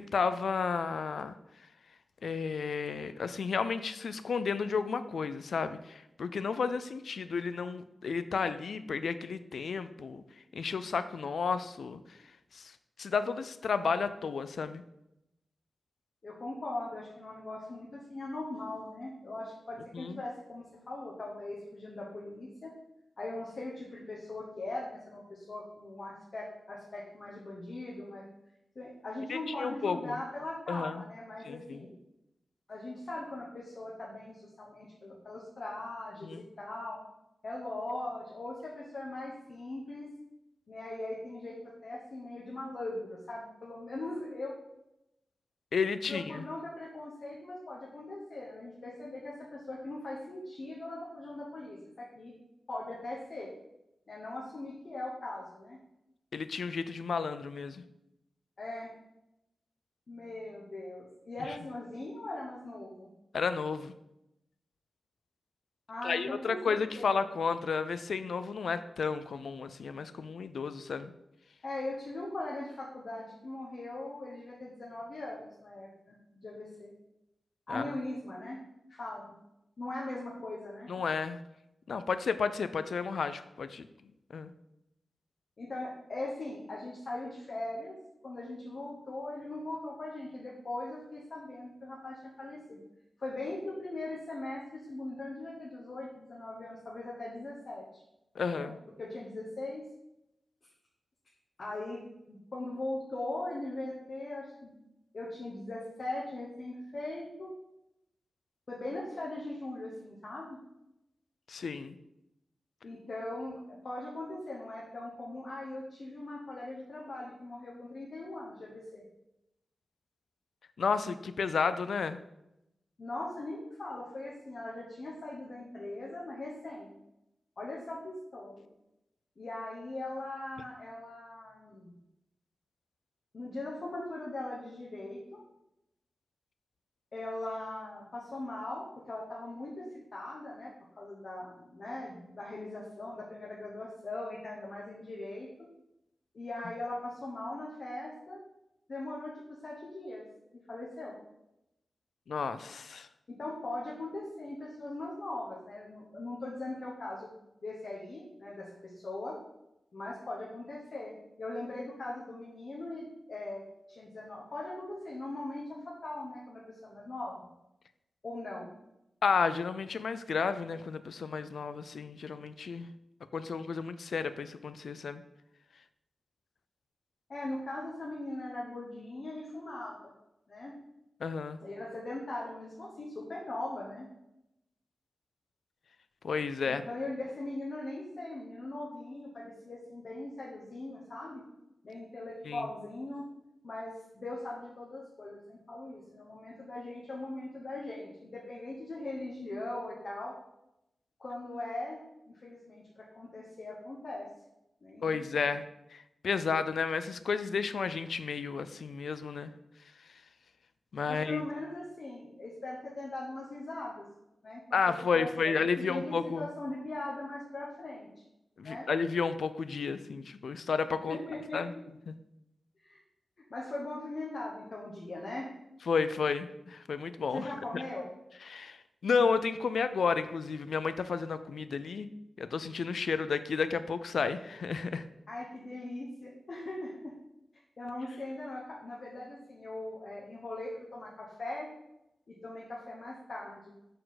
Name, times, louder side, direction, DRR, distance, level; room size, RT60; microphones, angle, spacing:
voice 1, 0.0-1.3 2.2-10.2 10.5-12.0 12.5-12.7 13.0-14.8 19.9-20.2 29.3-30.2 30.7-31.0 31.4-31.8 36.2-36.4 45.7-46.5 56.3-57.8 63.3-63.9 66.0-71.1 77.7-77.9 80.9-81.4 81.9-83.9 84.3-84.5 98.4-98.8 111.5-111.9 120.8-122.2 152.3-153.1 169.2-172.9 173.3-175.2 181.2-181.6 186.2-186.8 192.4-192.7 205.0-205.6 205.9-209.5 210.9-211.5 214.7-216.5 218.6-221.2 221.5-221.7 222.1-222.2 225.9-227.5 227.7-227.8 228.5-228.8 229.0-232.1 232.4-235.1, left 5 dB, 75° left, 12 dB, 0.4 m, -32 dB
voice 2, 16.2-22.7 23.2-28.2 28.7-31.9 32.7-37.0 37.4-40.1 40.7-41.6 41.8-44.5 46.1-52.3 52.7-53.5 54.1-55.8 58.6-58.9 60.1-63.1 65.9-67.1 71.6-76.9 77.7-78.6 78.9-79.3 79.8-80.9 85.6-87.9 88.2-92.8 93.2-98.0 98.4-98.7 99.0-99.8 101.6-104.7 105.1-107.5 108.7-110.6 112.8-119.0 123.0-126.9 127.6-128.6 129.4-131.9 133.3-135.4 137.1-139.8 140.1-140.7 141.0-145.5 146.3-148.4 148.9-150.2 150.7-151.2 153.3-157.3 157.6-159.4 159.9-163.6 163.9-167.5 168.2-168.7 177.3-180.1 180.5-180.7 181.6-184.1 186.6-191.4 191.8-193.2 193.6-200.3 201.2-204.3 204.8-205.4 211.1-214.0 214.4-218.1 218.6-218.9 221.1-221.6 222.8-223.0 223.5-225.4 227.3-228.1 235.3-237.1 237.8-241.7 242.3-243.7, left 2 dB, 45° left, -4 dB, 1.0 m, -40 dB
6.4 x 4.4 x 4.1 m, 0.86 s
wide cardioid pair, 150°, 0 cm